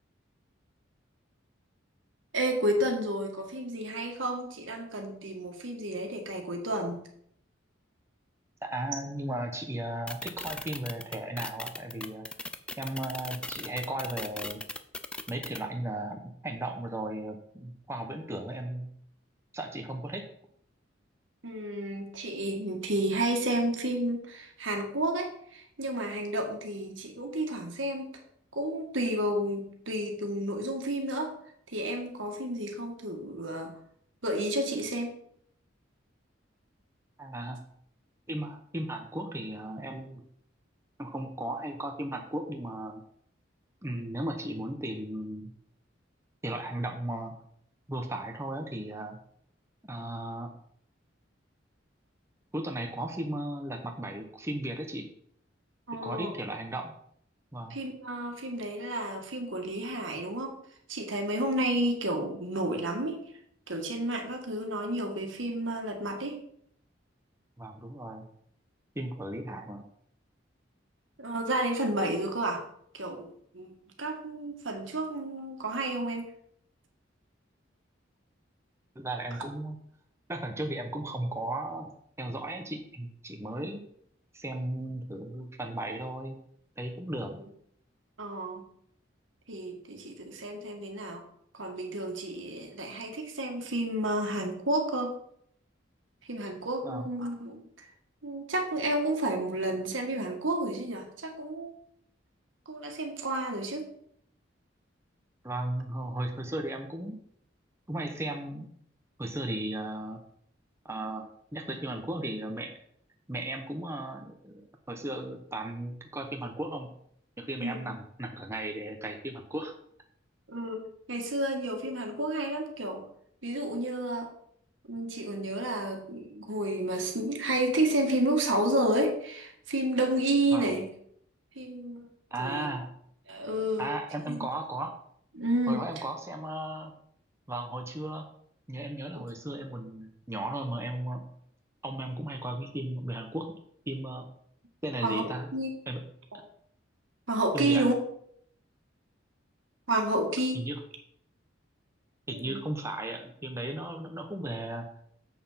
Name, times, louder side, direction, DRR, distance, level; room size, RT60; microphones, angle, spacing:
voice 1, 2.3-7.0 21.4-28.2 28.5-31.3 31.7-33.7 34.2-35.2 55.9-56.3 57.7-60.6 60.9-63.2 63.7-66.4 71.2-72.7 72.9-76.3 83.5-83.7 88.2-88.7 89.5-91.2 91.5-95.2 96.2-97.7 98.2-101.7 102.7-103.9 117.6-118.0 120.5-123.0 123.4-124.3 124.9-130.9 131.6-132.1 132.4-132.7 133.3-133.9 134.3-134.5 135.3-135.8 139.2-139.3 145.0-145.9 146.3-146.4 147.3-147.9 149.9-150.6 152.3-152.6, right 1 dB, 90° right, 3 dB, 1.9 m, -31 dB
voice 2, 8.6-12.3 12.8-14.6 15.3-18.9 19.5-20.3 37.2-37.6 38.3-40.2 41.0-43.0 43.8-45.5 46.4-47.3 47.9-49.2 49.8-50.5 52.5-55.1 56.0-56.9 57.5-57.8 67.6-68.3 68.9-69.8 78.9-79.8 80.3-81.9 82.2-83.8 84.3-86.4 86.8-87.4 96.8-97.1 105.4-107.2 107.9-108.7 109.2-110.2 110.8-111.3 111.5-112.7 113.3-114.6 114.9-116.9 117.4-119.7 130.5-130.7 132.3-132.9 133.8-134.9 135.7-136.9 137.5-138.3 138.7-141.2 141.8-143.5 143.9-144.3 144.8-145.5 145.9-146.0 147.5-147.9 150.5-150.8 152.3-154.9, right 1 dB, 15° right, 3 dB, 1.1 m, -35 dB
quick static glitches, 10.1-15.6, left 2 dB, 5° left, 0.5 m, -37 dB
7.7 x 6.6 x 5.8 m, 0.67 s
head